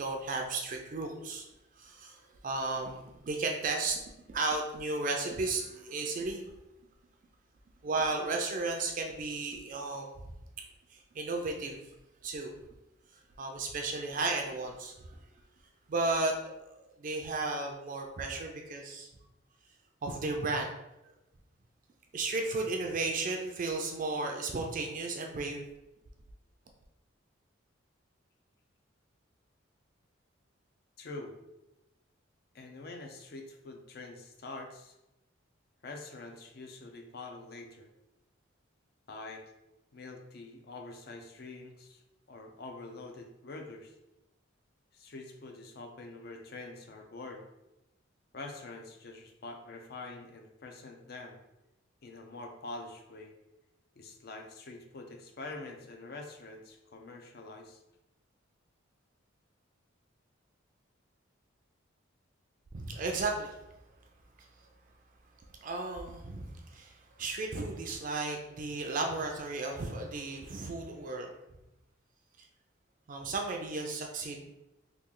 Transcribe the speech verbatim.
don't have strict rules. Um, they can test out new recipes easily, while restaurants can be um, innovative too, um, especially high-end ones. But they have more pressure because of their brand. Street food innovation feels more spontaneous and brave. True. And when a street food trend starts, restaurants usually follow later, like milky, oversized drinks or overloaded burgers. Street food is often where trends are born. Restaurants just respi- refine and present them in a more polished way. It's like street food experiments and restaurants commercialized. Exactly. Um, Street food is like the laboratory of uh, the food world. Um, some ideas succeed,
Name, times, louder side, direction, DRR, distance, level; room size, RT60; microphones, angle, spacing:
voice 1, 0.0-1.5 1.8-4.0 4.3-6.4 7.8-10.4 10.9-11.8 12.2-12.5 13.4-15.2 15.9-19.1 20.0-20.7 22.1-25.7 62.7-63.6 65.6-71.3 73.1-74.5, right 3 dB, 40° right, 2 dB, 0.3 m, -34 dB
voice 2, 31.0-31.3 32.5-35.0 35.8-37.9 39.1-39.4 39.9-42.0 42.3-43.9 44.9-47.5 48.3-51.4 52.0-53.3 54.0-57.8, left 3 dB, 50° left, 3 dB, 0.5 m, -45 dB
3.1 x 2.4 x 3.7 m, 0.92 s
head